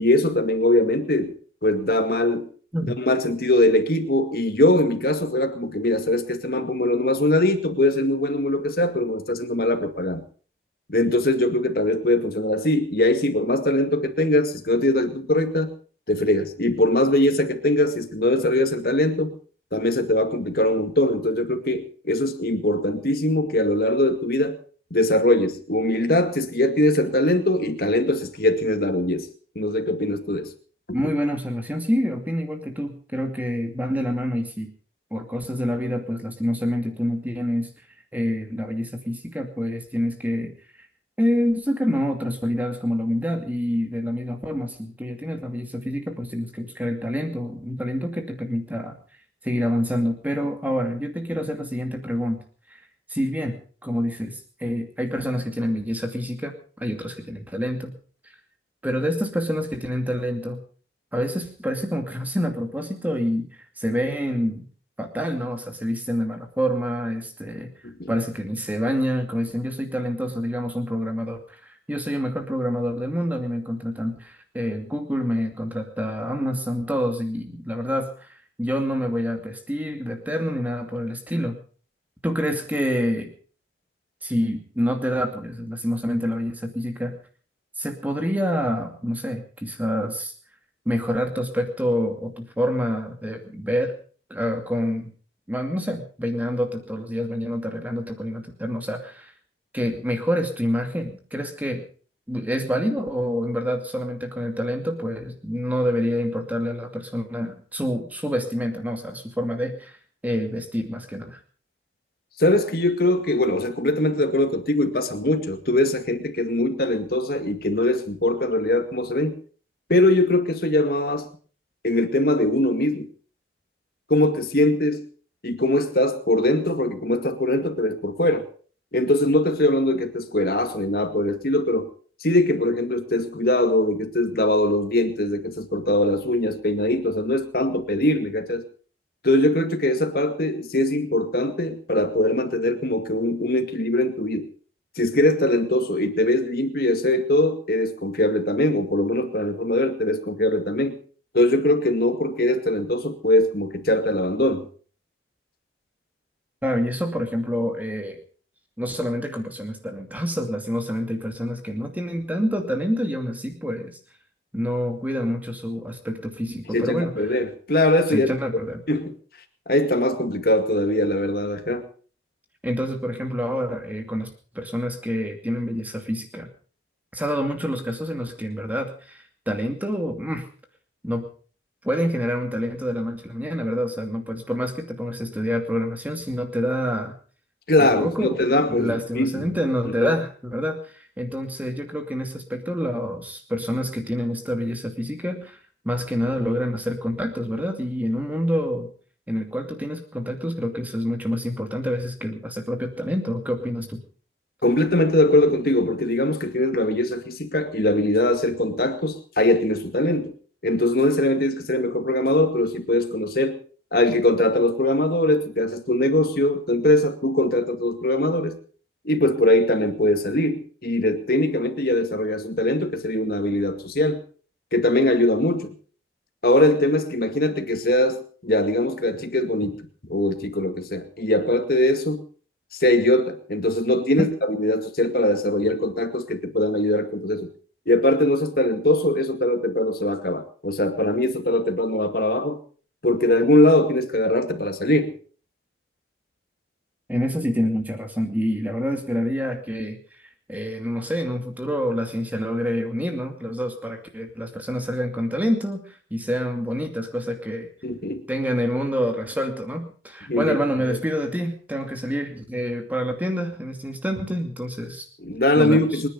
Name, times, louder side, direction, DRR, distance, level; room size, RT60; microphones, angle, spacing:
voice 1, 0.0-1.3 1.6-2.5 2.8-10.2 10.9-15.7 16.1-19.4 19.7-24.6 24.9-29.3 29.6-30.5 67.8-68.1 112.4-119.4 119.9-121.3 121.8-123.1 124.1-125.1 125.4-128.5 128.9-131.9 132.2-138.6 139.2-144.5 145.0-151.0 151.3-154.7 166.7-168.3 168.9-169.1 169.7-171.8 187.7-189.5 190.0-190.1 204.6-210.3 210.6-213.6 213.9-218.6 219.1-224.2 224.7-225.7 226.4-232.2 232.7-237.5 237.9-242.6 243.0-245.1 257.8-258.2 260.3-260.6 265.2-266.1, left 1 dB, 55° left, 7 dB, 2.1 m, -21 dB
voice 2, 30.9-34.7 35.1-37.7 38.1-40.5 41.2-49.0 49.4-52.4 52.7-52.8 53.1-57.9 58.8-60.6 61.1-64.7 65.0-67.7 68.1-78.3 78.6-81.6 82.2-83.3 84.2-87.2 87.8-90.3 90.9-93.9 94.3-95.1 95.5-99.3 99.7-101.8 102.3-110.0 110.2-111.4 156.6-158.2 158.8-164.0 164.5-167.1 168.1-168.8 172.6-176.5 177.1-180.5 181.0-181.3 181.8-187.1 187.8-195.6 195.8-198.9 199.3-204.0 234.2-234.3 247.1-250.0 250.5-257.7 258.3-265.1 265.6-266.0, equal, 10° right, 5 dB, 2.5 m, -27 dB
26.0 x 10.5 x 5.3 m, 0.43 s
head